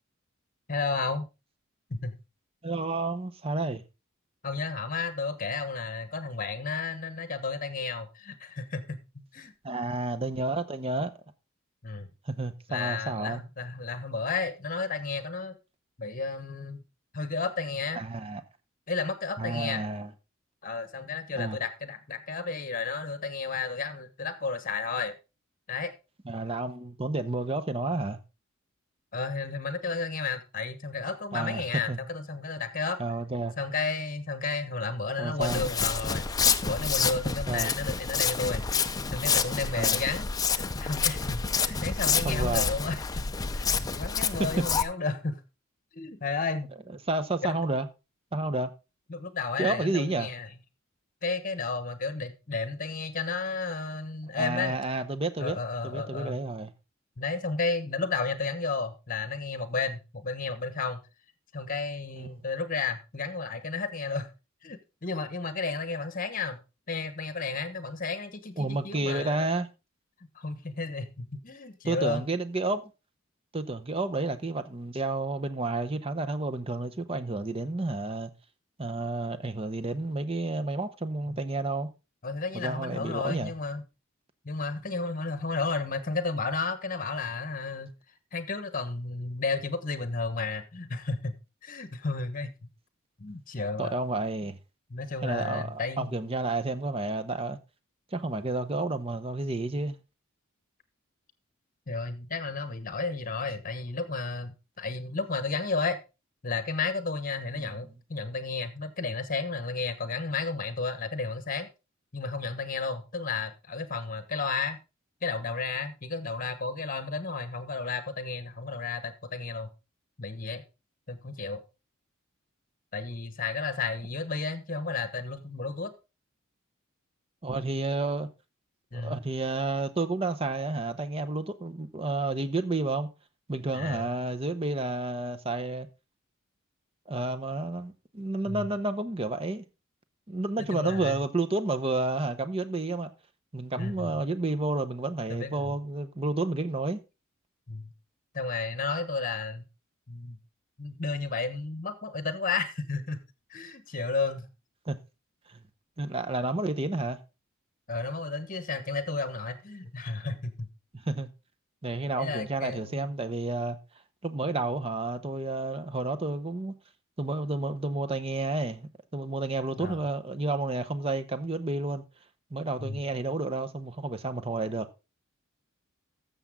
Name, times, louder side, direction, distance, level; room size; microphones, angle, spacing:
voice 1, 0.7-1.3 1.9-2.2 4.4-9.5 11.8-12.1 12.7-15.6 16.0-16.8 17.1-18.0 18.9-19.8 20.6-25.1 25.7-25.9 29.1-33.0 33.6-36.3 36.6-43.2 43.5-45.4 45.9-46.7 47.4-47.6 49.1-50.5 51.2-54.8 55.4-56.4 57.2-61.0 61.5-64.3 64.6-66.6 66.9-69.5 70.3-72.3 81.3-81.4 82.2-83.8 84.4-87.9 88.3-91.3 91.6-92.7 93.2-93.9 94.9-96.2 101.9-106.0 106.4-111.7 112.1-114.8 115.2-119.7 120.2-120.6 121.1-121.6 122.9-125.9 128.9-129.2 133.7-134.1 138.5-138.6 140.6-141.2 143.8-144.1 145.3-145.8 147.7-147.9 148.3-149.6 150.1-150.4 150.8-153.2 153.5-154.5 157.9-160.5 162.2-163.1 169.8-170.0 172.8-173.0, left 4 dB, 40° left, 1.2 m, -32 dB
voice 2, 2.6-3.8 9.6-11.1 12.3-13.4 17.9-18.4 19.4-20.1 21.4-21.6 26.3-28.2 31.3-32.0 33.0-33.6 35.2-35.6 37.5-37.7 39.7-40.1 42.2-42.7 44.6-44.7 47.1-47.9 48.3-48.7 49.6-50.3 54.4-55.6 55.8-56.7 62.2-62.3 68.6-69.7 71.8-72.8 73.5-78.3 78.8-81.9 82.5-83.5 93.8-94.6 95.2-97.6 98.1-100.0 107.6-107.8 127.4-128.3 128.9-133.1 133.5-135.9 137.1-139.6 140.3-143.1 143.5-147.0 154.9-155.0 155.5-155.6 156.0-157.2 160.9-161.3 161.8-163.8 164.2-166.7 167.2-172.0 172.5-174.9, right 2 dB, 25° right, 0.8 m, -30 dB
Walk footsteps, 35.4-44.8, left 6 dB, 15° left, 0.4 m, -28 dB
13.5 x 7.1 x 3.6 m
head